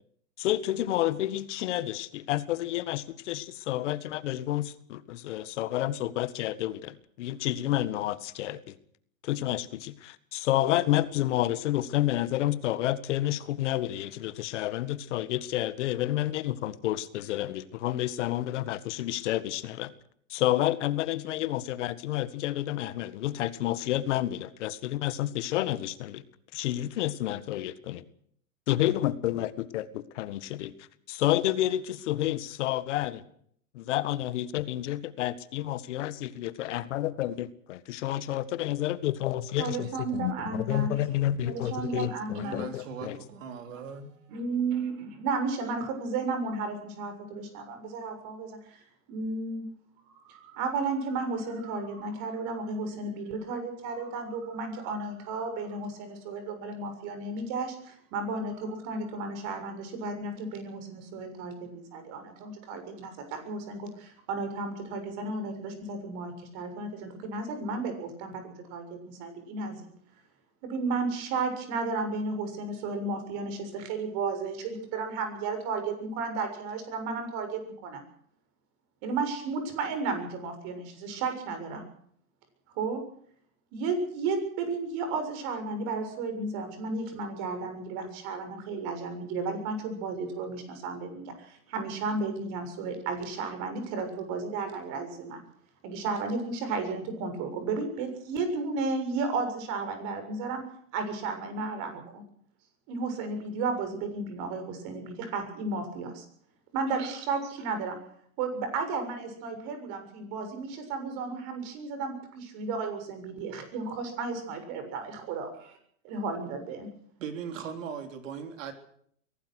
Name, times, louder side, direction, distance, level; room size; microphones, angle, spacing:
voice 1, 0.4-8.8 9.2-19.9 20.3-26.2 26.5-28.0 28.7-33.2 33.7-43.2, left 14 dB, 60° left, 1.8 m, -30 dB
voice 2, 39.6-40.9 41.4-42.7 44.3-49.6 50.1-69.9 70.6-78.0 79.0-81.9 82.8-83.0 83.7-95.4 95.8-100.6 100.9-102.2 102.9-106.3 106.7-108.0 108.4-115.8 116.0-116.9, right 4 dB, 45° right, 7.1 m, -33 dB
voice 3, 42.4-44.3 117.2-118.7, right 6 dB, 65° right, 3.8 m, -39 dB
23.5 x 17.5 x 6.4 m
hypercardioid pair, 135°, 41 cm